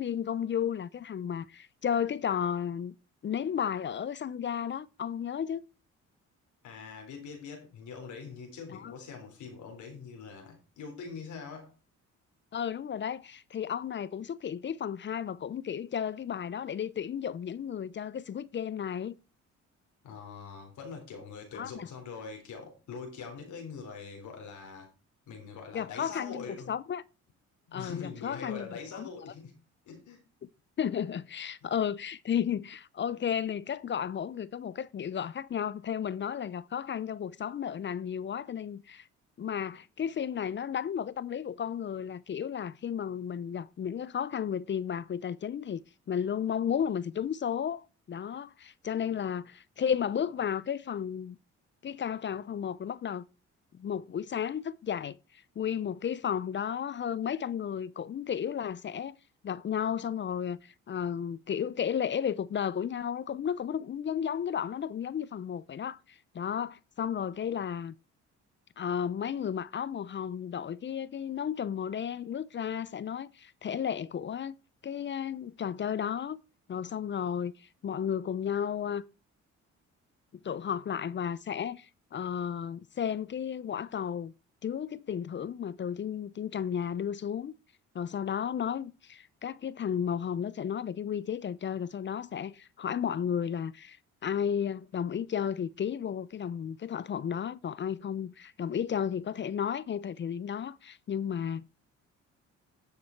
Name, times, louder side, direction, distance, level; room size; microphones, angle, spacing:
voice 1, 0.0-3.0 3.2-5.6 8.7-8.9 12.5-19.1 21.5-21.9 25.7-27.0 27.7-28.7 28.9-29.1 30.8-39.1 39.4-45.8 46.1-51.4 51.8-53.2 53.7-55.2 55.6-59.1 59.4-67.9 68.8-74.5 74.8-76.4 76.7-79.0 80.4-84.3 84.6-87.5 87.9-94.0 94.2-101.6, left 8 dB, 40° left, 0.5 m, -33 dB
voice 2, 6.6-11.7 20.0-24.9 25.3-26.7 27.7-29.5 29.9-30.2 31.6-31.7, left 5 dB, 75° left, 3.9 m, -43 dB
10.5 x 7.2 x 4.5 m
cardioid pair, 90°, 30 cm